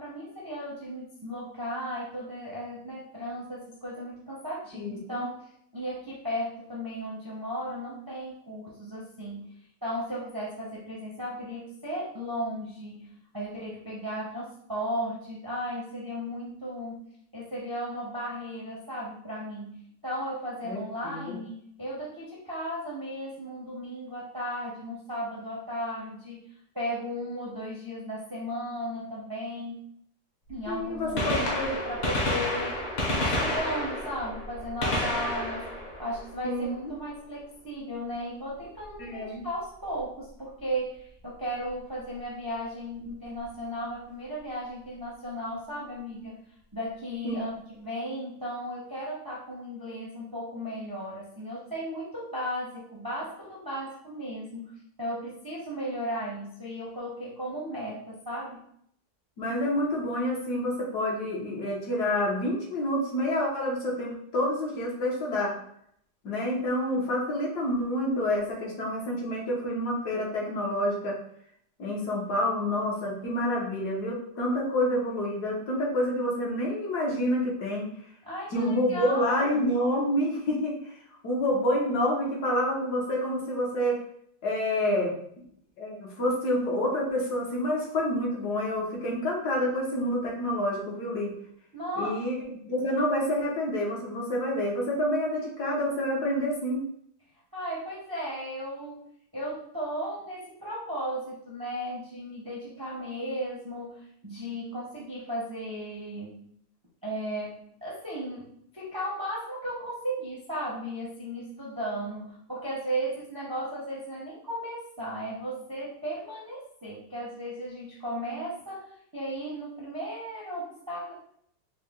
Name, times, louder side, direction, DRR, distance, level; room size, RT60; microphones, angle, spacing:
voice 1, 0.0-17.0 17.3-26.5 26.7-29.9 30.5-32.8 33.1-35.6 36.0-46.4 46.7-58.6 78.2-79.7 91.7-92.2 97.5-99.1 99.3-106.5 107.0-121.1, equal, 25° right, -5 dB, 0.5 m, -35 dB
voice 2, 4.7-5.2 20.6-21.4 30.7-31.7 36.4-36.9 39.0-39.4 47.2-47.4 59.4-65.6 66.2-71.2 71.8-77.9 78.5-80.9 81.2-84.0 84.4-85.1 85.8-91.3 92.0-96.8, left 1 dB, 65° left, -3 dB, 1.5 m, -28 dB
Gunshot gunfire, 30.5-30.6 31.0-36.9 38.8-39.0 40.0-40.1 41.7-41.8 43.1-43.2 43.4-43.5, left 1 dB, 50° left, 1.1 m, -30 dB
4.2 x 2.2 x 3.5 m, 0.67 s
omnidirectional pair, 1.9 m